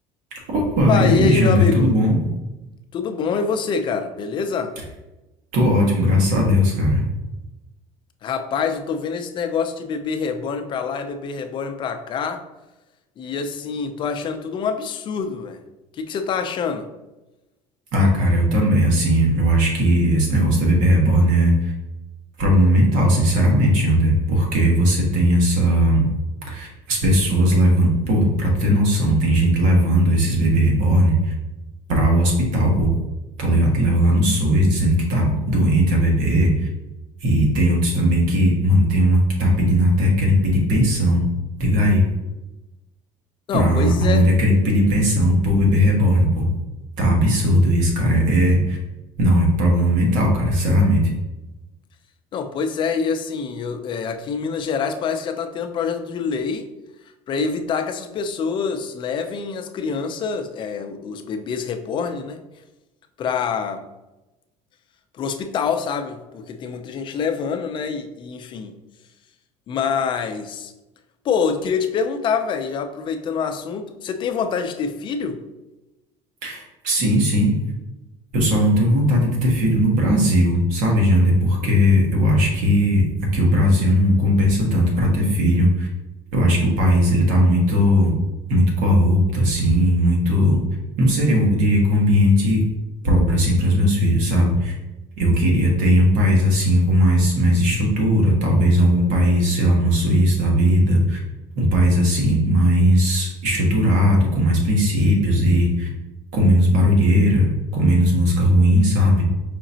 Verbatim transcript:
Opa, Opa, e e aí, aí, meu Júlio, amigo? tudo bom? Tudo bom e você, cara? Beleza? Tô ótimo, graças a Deus, cara. Rapaz, eu tô vendo esse negócio de bebê reborn pra lá e bebê reborn pra cá. E assim, tô achando tudo um absurdo, velho. O que que você tá achando? Ah, cara, eu também, assim, eu acho que esse negócio da bebê reborn é problema mental, sinceramente, André, porque você tem essa... as pessoas levando, pô, pra ter noção, tem gente levando esses bebê reborn para o hospital, pô, tá ligado? Levando no SUS, dizendo que tá doente a bebê, e tem outros também que, mano, tem uma que tá pedindo até, querem pedir pensão, diga aí. Pra Não, pois a mulher é. querer pedir pensão pro bebê reborn, pô. Tá absurdo isso, cara. É. Não, é problema mental, cara, sinceramente. Não, pois é, e assim, eu- é, aqui em Minas Gerais parece que já tá tendo projeto de lei pra evitar que essas pessoas levem as crianças, é, os bebês reborn, né, pra pro hospital, sabe? Porque tem muita gente levando, né? E, e, enfim. Mas, pô, eu queria te perguntar, velho, já aproveitando o assunto, você tem vontade de ter filho? Sim, sim. Eu só não tenho vontade de ter filho no Brasil, sabe, Jander? Porque eu acho que aqui o Brasil não compensa tanto para ter filho. Eu acho que o país ele tá muito, muito corrupto, assim, muito. Não seria, eu diria, que um ambiente próprio, assim, para os meus filhos, sabe? Eu queria ter em um país, assim, com mais, mais estrutura, talvez algum país, sei lá, uma Suíça da vida, um país, assim, mais estruturado, com mais princípios e com menos barulheira, com menos música ruim, sabe?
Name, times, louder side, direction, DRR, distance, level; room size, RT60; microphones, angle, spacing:
voice 1, 0.3-2.2 5.5-7.0 17.9-21.7 22.4-26.1 26.5-31.3 31.9-32.9 33.4-36.7 37.2-41.2 41.6-42.0 43.5-46.5 47.0-48.8 49.2-51.0 76.4-77.6 78.3-83.1 83.3-85.9 86.3-88.1 88.5-90.6 91.0-92.7 93.0-94.7 95.2-101.2 101.5-105.9 106.3-109.3, equal, 70° right, -1 dB, 1.5 m, -17 dB
voice 2, 0.9-1.9 2.9-4.7 8.2-12.4 13.2-15.6 15.9-16.9 43.5-44.3 52.3-56.7 57.3-62.4 63.2-63.8 65.1-68.7 69.7-70.7 71.2-75.4, left 6 dB, 35° left, 7 dB, 0.4 m, -25 dB
5.1 x 3.8 x 2.8 m, 1.0 s
cardioid pair, 150°, 14 cm